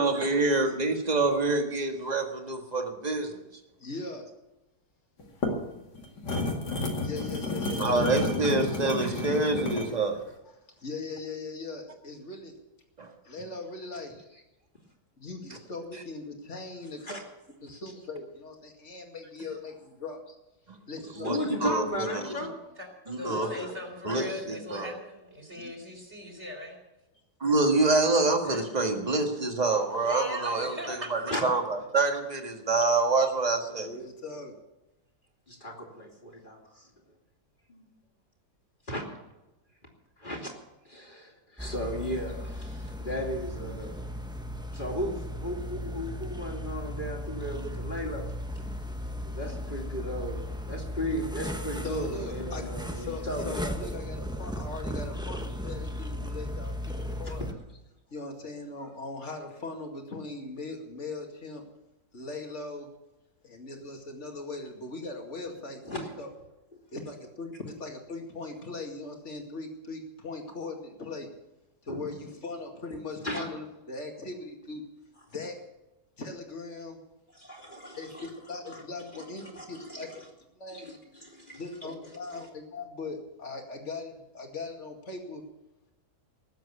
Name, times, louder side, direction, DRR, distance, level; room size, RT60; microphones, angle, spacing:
voice 1, 0.0-3.3 7.8-10.2 13.0-13.1 21.2-22.2 23.1-23.5 24.0-24.9 27.4-33.9, right 3 dB, 25° right, 4 dB, 1.8 m, -26 dB
voice 2, 3.8-4.3 7.0-8.1 9.9-12.5 13.2-14.2 15.2-17.2 17.6-20.4 20.9-21.3 23.3-23.7 25.5-25.7 29.6-29.7 33.8-34.6 51.8-57.5 58.1-61.6 62.1-62.9 63.4-66.3 66.9-71.3 71.8-74.9 75.3-75.6 76.2-77.0 77.9-80.2 80.5-81.0 81.5-85.4, left 3 dB, 45° left, 2 dB, 2.5 m, -40 dB
sound 1, 5.2-10.0, left 2 dB, 85° left, 2.8 m, -30 dB
voice 3, 21.2-22.5 23.2-23.8 24.2-24.4 31.3-31.4 35.5-36.9 37.7-37.9 38.9-39.0 40.2-40.5 40.8-44.0 44.7-48.3 49.2-53.9 57.2-57.4 65.8-66.0 71.9-72.0 73.2-73.5 77.3-78.3 78.7-78.8 79.1-80.2 80.7-81.9, equal, 30° left, -1 dB, 2.8 m, -36 dB
voice 4, 22.8-26.8 28.4-28.7 29.9-31.4, equal, 40° right, 1 dB, 4.0 m, -40 dB
sound 2, 41.6-57.5, equal, 5° right, 0.8 m, -36 dB
19.0 x 7.7 x 8.5 m, 0.98 s
omnidirectional pair, 1.7 m